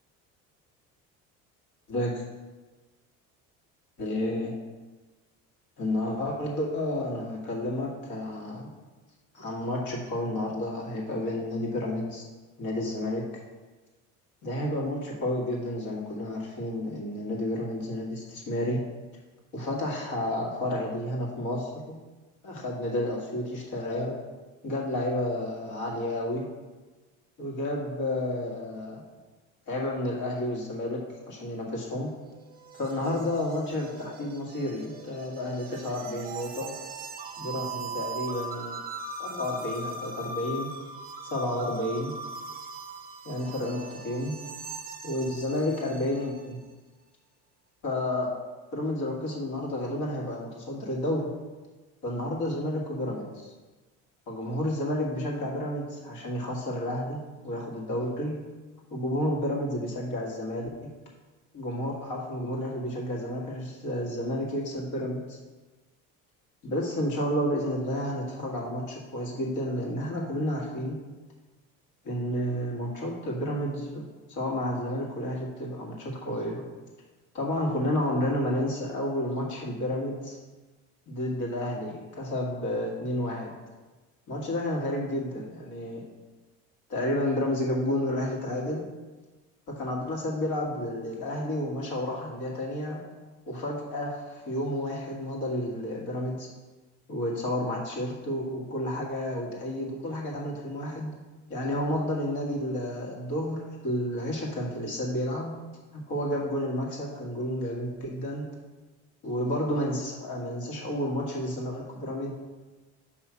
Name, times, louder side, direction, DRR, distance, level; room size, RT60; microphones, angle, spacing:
voice 1, 1.9-2.2 4.0-4.5 5.8-8.7 9.3-12.2 12.6-13.2 14.4-18.8 19.5-22.0 22.4-24.2 24.6-26.5 27.4-29.0 29.7-31.0 31.3-32.1 32.7-36.7 37.4-38.8 39.2-40.7 41.2-42.1 43.3-44.3 45.0-46.6 47.8-48.3 48.7-51.3 52.0-53.5 54.3-58.4 58.9-60.7 61.5-65.4 66.6-71.0 72.0-74.0 74.3-76.6 77.3-80.4 81.1-83.5 84.3-86.0 86.9-88.8 89.8-93.0 93.5-96.5 97.1-101.1 101.5-105.5 105.9-108.4 109.2-112.3, left 1 dB, 65° left, -2 dB, 1.8 m, -31 dB
sound 1, 31.9-46.5, right 3 dB, 30° right, 0.7 m, -40 dB
6.1 x 3.0 x 5.8 m, 1.2 s
cardioid pair, 120°, 32 cm